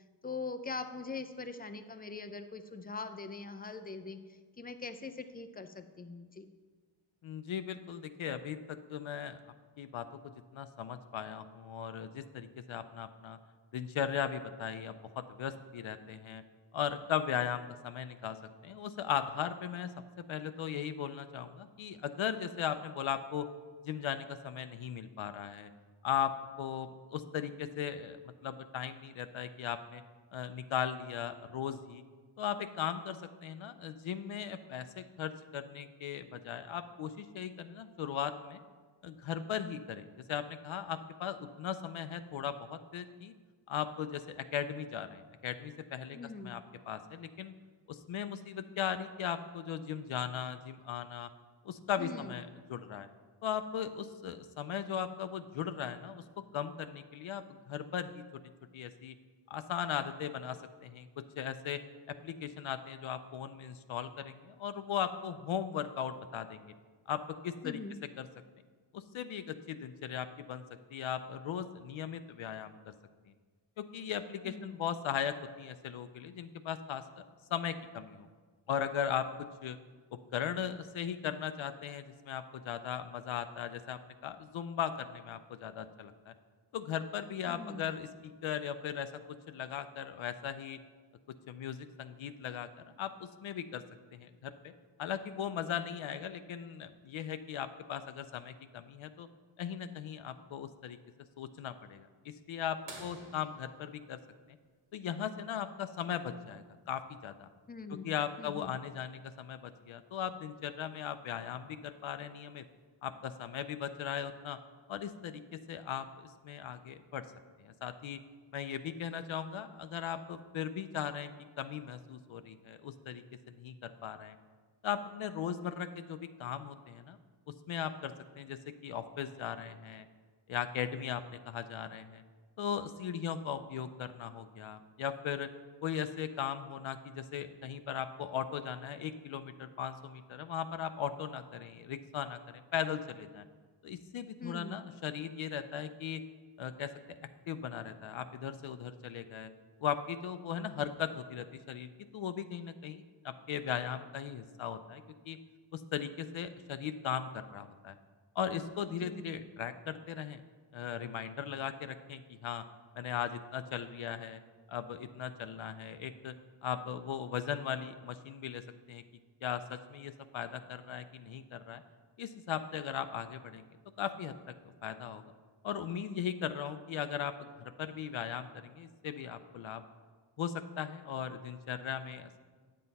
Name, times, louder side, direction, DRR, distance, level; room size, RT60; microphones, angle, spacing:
voice 1, 0.2-4.2 4.6-6.5 46.1-46.6 52.0-52.4 67.6-68.0 74.4-74.8 87.5-87.9 107.7-108.8 144.4-144.8 159.0-159.3, left 4 dB, 20° left, 9 dB, 0.4 m, -42 dB
voice 2, 7.2-9.4 9.8-10.1 10.5-13.4 13.7-16.4 16.7-18.4 18.6-19.9 20.3-23.5 23.8-25.7 26.0-30.0 30.3-32.0 32.4-38.6 39.0-43.3 43.7-47.5 47.9-51.3 51.7-53.1 53.4-58.2 58.7-59.1 59.5-61.1 61.4-61.8 62.2-66.7 67.1-67.8 68.2-68.3 68.9-70.6 70.9-72.8 73.8-77.0 77.5-78.3 78.7-79.3 79.6-79.8 80.3-86.3 86.7-88.1 88.4-89.1 89.5-90.8 91.5-92.7 93.0-93.8 94.1-94.7 95.0-99.3 99.6-101.0 101.4-102.1 102.5-104.2 104.9-107.5 107.9-112.6 113.0-114.6 114.9-115.4 115.7-117.2 117.6-118.2 118.5-121.3 121.6-124.4 124.8-127.2 127.7-130.0 130.5-132.2 132.6-135.5 135.8-143.4 143.8-146.2 146.6-146.9 147.5-149.5 149.8-155.4 155.7-157.9 158.4-160.4 160.7-162.6 163.0-164.4 164.7-166.3 166.6-168.6 168.9-169.0 169.4-171.8 172.2-173.6 174.0-174.3 174.8-175.2 175.6-177.3 177.6-179.8 180.4-182.4, left 9 dB, 80° left, 10 dB, 0.6 m, -38 dB
sound 1, 102.9-105.3 107.3-107.4 109.6-109.7 111.4-111.7 112.5-112.6, right 2 dB, 80° right, 2.1 m, -52 dB
9.2 x 7.7 x 4.1 m, 1.5 s
wide cardioid pair, 150°, 47 cm